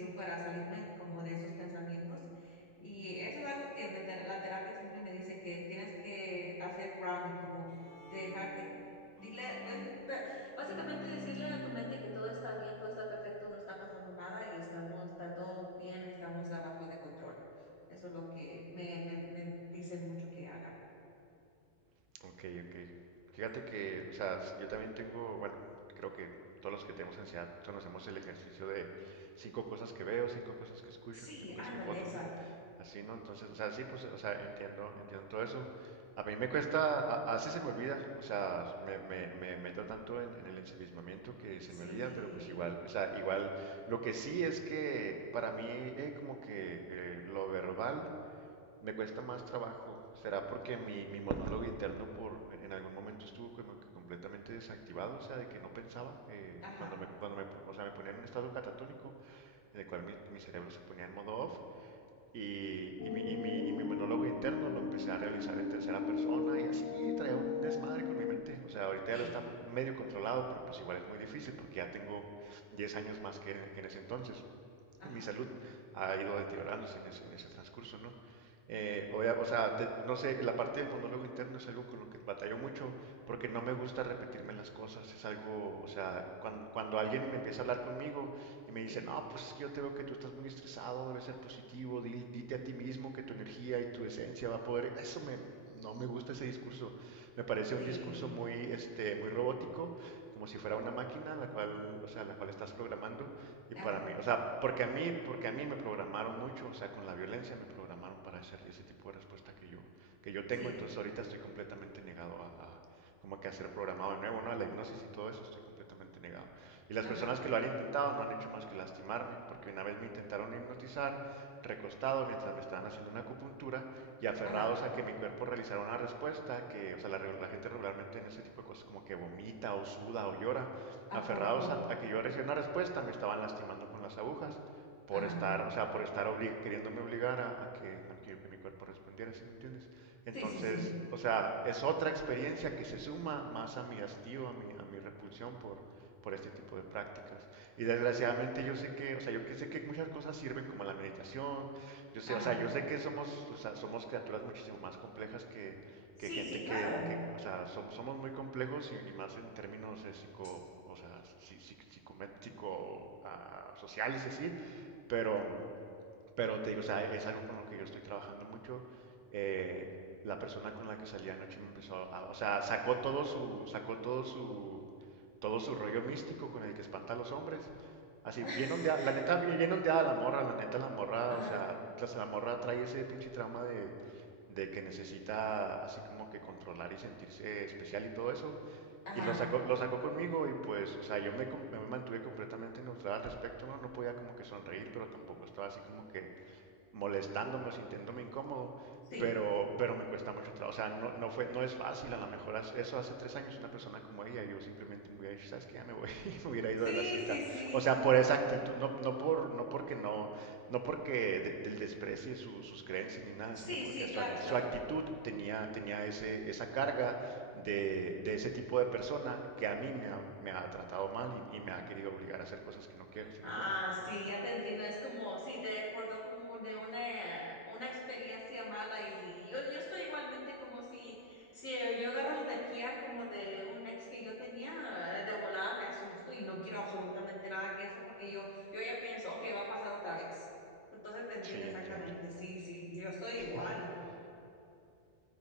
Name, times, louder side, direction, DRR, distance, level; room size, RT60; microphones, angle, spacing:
voice 1, 0.0-7.7 8.1-8.7 9.2-17.3 17.9-20.7 31.1-32.3 41.7-42.6 56.6-56.9 69.1-69.4 75.0-75.3 88.9-89.0 97.8-98.3 103.7-104.0 110.6-110.7 117.0-117.3 124.4-124.7 131.1-131.8 135.1-135.4 140.3-140.8 152.3-152.5 156.2-157.1 178.4-179.2 181.3-181.6 189.0-189.4 199.1-199.3 206.8-208.0 213.5-214.6 223.4-240.5 240.9-243.9, left 1 dB, 85° left, -6 dB, 2.3 m, -41 dB
Bowed string instrument, 7.4-13.5, left 2 dB, 20° left, 0.6 m, -50 dB
voice 2, 22.2-22.9 23.3-25.6 26.0-26.3 26.6-31.7 32.8-48.1 48.8-62.0 62.3-74.4 75.0-103.5 103.8-115.6 115.9-131.8 132.0-134.6 135.1-145.8 146.2-156.9 157.4-160.6 160.9-165.6 166.4-169.0 169.3-169.9 170.2-174.8 175.4-177.9 178.2-188.8 189.2-196.6 196.9-213.8 214.1-214.6 214.9-223.7 241.4-242.0, right 6 dB, 75° right, 6 dB, 1.0 m, -39 dB
sound 1, 63.0-68.4, left 5 dB, 65° left, 0.8 m, -37 dB
14.0 x 4.7 x 4.1 m, 2.6 s
omnidirectional pair, 1.4 m